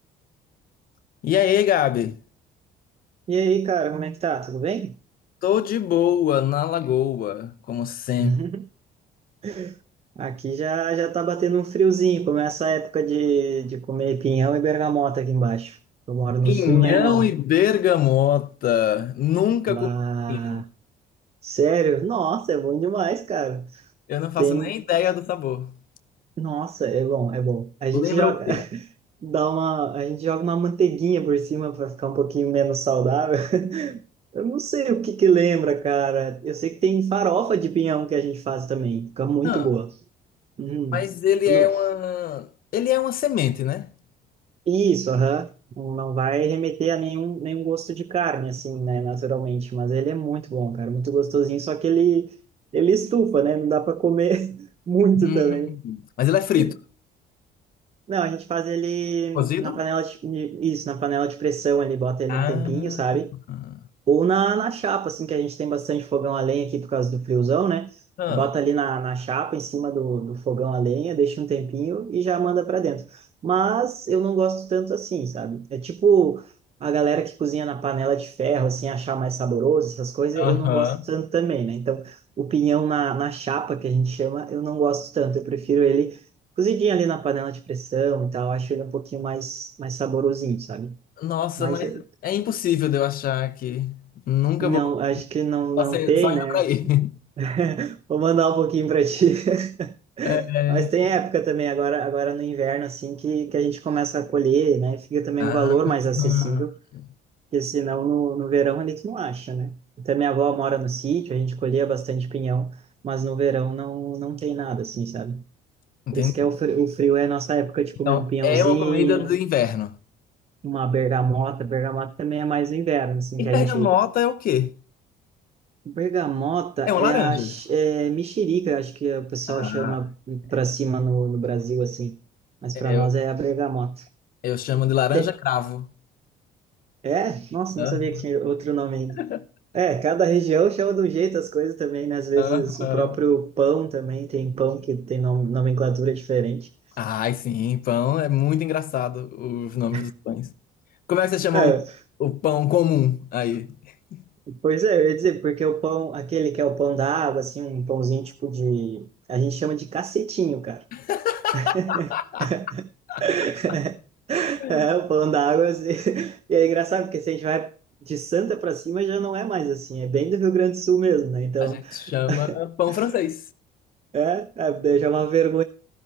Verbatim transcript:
E aí, Gabi? E aí, cara, como é que tá? Tudo bem? Tô de boa na lagoa, como sempre. Aqui já, já tá batendo um friozinho. Começa a época de, de comer pinhão e bergamota aqui embaixo. Eu moro no sul, né? Pinhão e Não. bergamota. Nunca comi. Bah, sério? Nossa, é bom demais, cara. Eu não faço nem Tem. ideia do sabor. Nossa, é bom, é bom. A gente Lembra o joga, quê? dá uma, a gente joga uma manteiguinha por cima para ficar um pouquinho menos saudável. Eu não sei o que que lembra, cara. Eu sei que tem farofa de pinhão que a gente faz também. Fica muito Não, boa. Hum. mas ele Tu é não- uma. Ele é uma semente, né? Isso, aham. Não vai remeter a nenhum, nenhum gosto de carne, assim, né, naturalmente. Mas ele é muito bom, cara, muito gostosinho. Só que ele, ele estufa, né? Não dá para comer muito também. Hum. Mas ele é frito. Não, a gente faz ele na Cozido? panela de, isso, na panela de pressão, ele bota ele um tempinho, Ah. sabe? Ou na, na chapa, assim, que a gente tem bastante fogão a lenha aqui por causa do friozão, né? Ah. Bota ali na, na chapa, em cima do, do fogão a lenha, deixa um tempinho e já manda para dentro. Mas eu não gosto tanto assim, sabe? É tipo a galera que cozinha na panela de ferro, assim, achar mais saboroso, essas coisas, eu não gosto Aham. tanto também, né? Então, o pinhão na, na chapa, que a gente chama, eu não gosto tanto. Eu prefiro ele cozidinho ali na panela de pressão e tal, acho ele um pouquinho mais, mais saborosinho, sabe? Nossa, Mas mas é impossível de eu achar aqui. Nunca vou não, comer. acho que não, não Passei só tem, indo pra né? aí. Vou mandar um pouquinho para ti. Mas É. tem época também, agora, agora no inverno, assim, que, que a gente começa a colher, né? Fica também um valor mais Ah. acessível, porque senão no, no verão ali tu não acha, né? Até minha avó mora no sítio, a gente colhia bastante pinhão, mas no verão não, não tem nada, assim, sabe? Por isso que é o Entendi. frio, o frio é a nossa época de comer um Então, é uma comida do pinhãozinho, inverno. uma bergamota. Bergamota também é mais no inverno, assim, E que a gente. bergamota é o quê? Bergamota É uma é a laranja. é, mexerica, acho que o pessoal Ah, chama para cima no, no Brasil, assim. Mas para nós eu, é a bergamota. eu chamo de laranja Te- cravo. É? Nossa, não sabia que Hã? tinha outro nome ainda. É, cada região chama de um jeito as coisas também, né? Às vezes o Aham. próprio pão também tem pão que tem nom- nomenclatura diferente. Ai, sim, pão é muito engraçado os nomes dos pães. Como é que você chama o, É, o pão comum aí? pois é, eu ia dizer, porque o pão, aquele que é o pão da água, assim, um pãozinho tipo de. A gente chama de cacetinho, cara. É, o pão d'água, assim. E é engraçado, porque se a gente vai de Santa para cima, já não é mais assim, é bem do Rio Grande do Sul mesmo, né? A Então, gente chama pão francês. é, é, daí já é uma vergonha.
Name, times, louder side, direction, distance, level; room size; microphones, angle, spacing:
voice 1, 1.2-2.2 5.4-8.4 16.4-19.9 20.3-20.6 24.1-25.7 27.9-28.6 39.4-39.7 40.9-42.5 42.7-43.9 55.2-56.7 59.3-59.8 62.3-63.0 63.5-63.8 68.2-68.5 80.4-81.0 91.2-91.9 92.2-94.0 94.3-94.8 95.8-97.1 100.2-100.9 105.4-106.6 116.1-116.3 118.1-119.9 123.4-124.7 126.9-127.5 129.5-130.0 132.7-133.1 134.4-135.9 137.8-138.2 139.2-139.4 142.4-143.2 147.0-150.5 151.1-151.7 152.2-154.2 160.9-162.5 163.1-163.2 164.6-164.9 171.6-173.4, left 11 dB, 60° left, 0.7 m, -23 dB
voice 2, 3.3-4.9 8.2-8.6 9.4-9.8 10.2-15.8 16.1-17.3 19.7-20.7 21.4-23.9 24.4-24.7 26.4-28.8 29.2-34.0 34.3-39.9 40.6-41.0 41.5-41.7 44.7-45.5 45.8-52.4 52.7-55.8 56.6-56.7 58.1-63.3 64.1-68.0 68.3-76.5 76.8-86.3 86.6-90.9 91.6-92.0 94.6-96.6 97.4-106.7 107.5-115.4 116.1-119.4 120.6-123.9 125.9-132.2 132.6-134.1 135.1-135.3 137.0-139.2 139.7-147.0 149.9-150.1 151.5-151.8 154.5-160.8 161.5-162.1 162.4-162.8 163.2-164.0 164.3-167.7 168.1-172.6 172.9-173.0 174.1-175.6, right 7 dB, 35° right, 0.7 m, -24 dB
15.5 x 11.0 x 3.1 m
cardioid pair, 110°, 17 cm